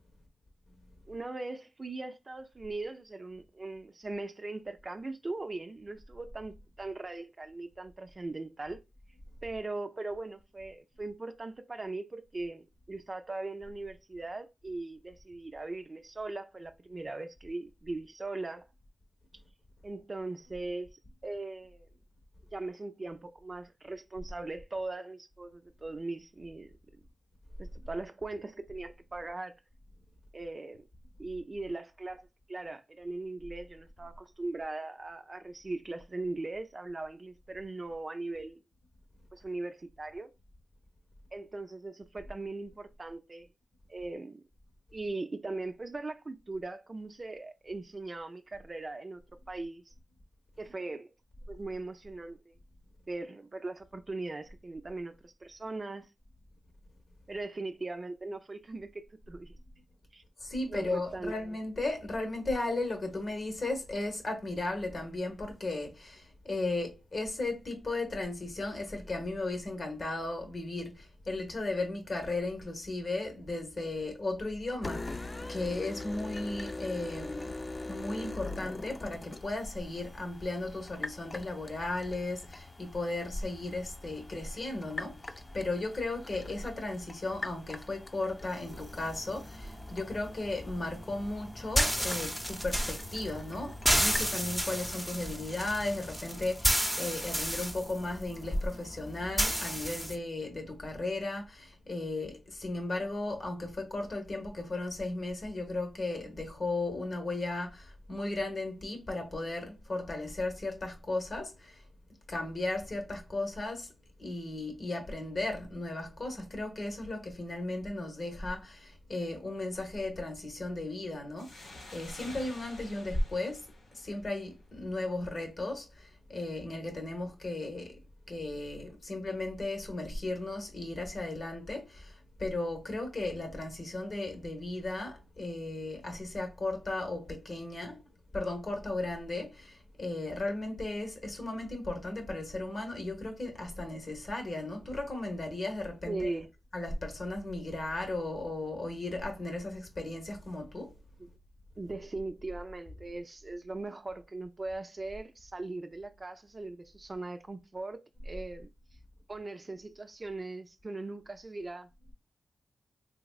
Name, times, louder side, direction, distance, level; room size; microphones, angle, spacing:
voice 1, 1.1-8.8 9.4-18.6 19.8-20.9 21.2-21.9 22.5-26.7 27.6-29.5 30.3-30.8 31.2-38.6 39.3-40.3 41.3-43.5 43.9-44.4 44.9-49.2 49.5-49.9 50.6-51.1 51.5-52.6 53.1-56.1 57.3-59.6 60.1-60.2 60.7-61.3 146.1-146.5 151.2-151.3 151.8-158.7 159.3-162.1, right 2 dB, 40° right, 0.4 m, -39 dB
voice 2, 60.4-77.5 77.9-111.8 112.3-113.9 114.2-128.0 128.3-138.0 138.3-146.3 146.7-151.0, left 2 dB, 55° left, 1.0 m, -35 dB
sound 1, 74.8-94.4, left 2 dB, 30° left, 0.3 m, -43 dB
sound 2, 88.7-100.1, equal, ahead, 0.7 m, -32 dB
sound 3, 121.4-124.8, left 2 dB, 80° left, 1.7 m, -50 dB
3.4 x 2.9 x 2.3 m
cardioid pair, 60°, 0 cm